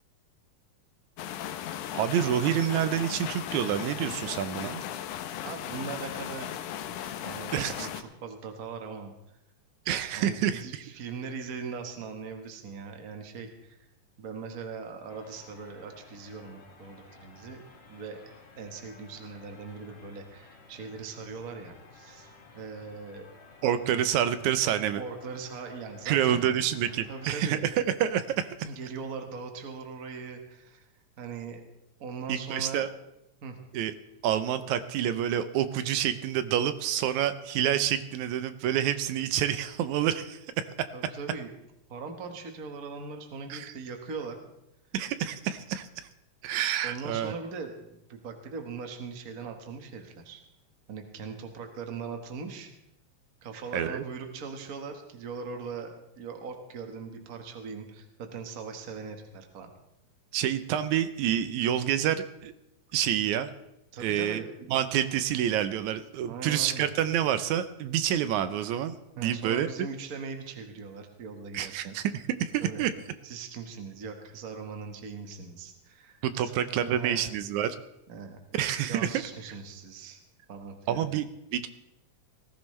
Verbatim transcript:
Abi Rohirrimlerden için Türk diyorlar. Ne diyorsun sen buna? Bunlar ne kadar çok fazla data var ama yani filmleri izlediğinde aslında anlayabilirsin ya. Yani şey, ben mesela arada sırada böyle açıp izliyorum Lord of the Rings'i ve en sevdiğim sahnelerden biri de böyle şeyleri sarıyorlar ya. Ee, Orkları sardıkları sahne mi? Orkları sağ yani Kralın dönüşündeki. Tabii tabii. Geliyorlar, dağıtıyorlar orayı. Hani ondan İlk sonra başta e, Alman taktiğiyle böyle okucu şeklinde dalıp sonra hilal şekline dönüp böyle hepsini içeriye almaları. tabii tabii paramparça ediyorlar adamları, sonra gelip de yakıyorlar. Ondan Ha. sonra bir de bir bak, bir de bunlar şimdi şeyden atılmış herifler. Hani kendi topraklarından atılmış. Kafalarına Evet. buyruk çalışıyorlar. Gidiyorlar orada, ya ork gördüm bir parçalayayım. Zaten savaş seven herifler falan. Şey tam bir e, yol gezer şeyi ya. Tabii E, tabii. mantalitesiyle ilerliyorlar. Aynen Pürüz aynen. çıkartan ne varsa biçelim abi o zaman Ha, deyip sonra böyle. bizim üçlemeyi bir çeviriyorlar yolda giderken. Tabii. Siz kimsiniz? Yok, Saruman'ın şeyi misiniz? Bu topraklarda ne Ha, işiniz var? ha. Casus musunuz siz? Falan Ama filan. bir, bir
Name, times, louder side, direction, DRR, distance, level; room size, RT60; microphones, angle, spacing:
sound 1, 1.2-8.0, left 11 dB, 90° left, 2.3 m, -37 dB
voice 1, 1.9-4.8 7.5-7.9 9.9-10.6 23.6-25.0 26.1-28.6 32.3-32.9 33.7-33.9 34.2-40.6 43.5-43.7 44.9-46.1 46.4-47.3 53.7-54.0 60.3-62.5 62.9-63.5 64.0-64.4 64.7-69.7 71.5-72.9 76.2-77.8 78.5-79.1 80.9-81.3 81.5-81.7, right 10 dB, 80° right, 11 dB, 2.1 m, -28 dB
voice 2, 5.4-6.5 7.2-7.9 8.2-9.1 10.2-13.8 14.2-17.6 17.9-23.3 24.5-24.6 24.9-26.5 27.1-27.6 28.6-30.9 31.2-31.6 32.0-32.9 33.4-33.6 40.9-41.5 41.9-44.4 46.8-50.4 50.9-52.7 53.4-55.9 56.2-59.7 63.9-64.5 66.2-66.9 69.2-72.0 72.6-72.8 73.2-76.5 76.8-77.3 78.1-78.4 78.9-80.2 80.5-81.1, right 5 dB, 40° right, 4 dB, 1.4 m, -40 dB
sound 2, 15.1-27.6, left 3 dB, 65° left, 3.6 m, -54 dB
19.0 x 14.5 x 3.2 m, 0.85 s
omnidirectional pair, 3.5 m